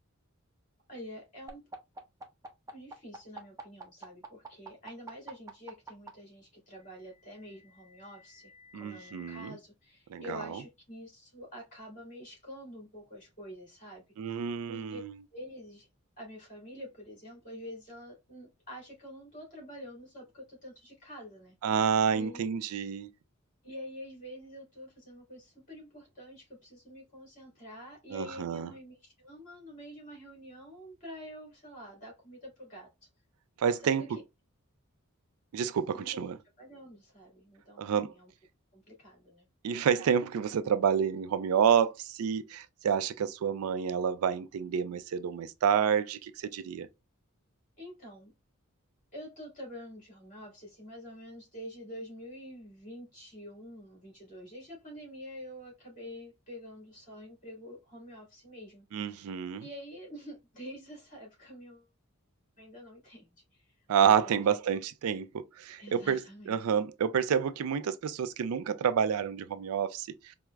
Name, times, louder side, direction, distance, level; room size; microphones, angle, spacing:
voice 1, 0.9-1.6 2.7-14.4 14.7-15.0 15.3-15.9 16.2-21.6 22.1-22.4 23.6-33.1 33.8-34.2 35.9-36.2 36.6-38.3 38.7-39.5 47.8-48.3 49.1-61.9 62.6-63.7 64.0-64.6 65.8-66.6, equal, 35° left, 2.0 m, -47 dB
sound 1, 1.5-6.1 7.2-9.5, right 2 dB, 15° right, 0.5 m, -47 dB
voice 2, 8.7-9.6 10.1-10.4 14.2-15.1 21.6-23.1 28.1-28.7 33.6-34.1 35.5-36.3 37.8-38.1 39.6-46.9 58.9-59.6 63.9-70.4, right 7 dB, 85° right, 0.4 m, -29 dB
4.4 x 2.0 x 2.3 m
head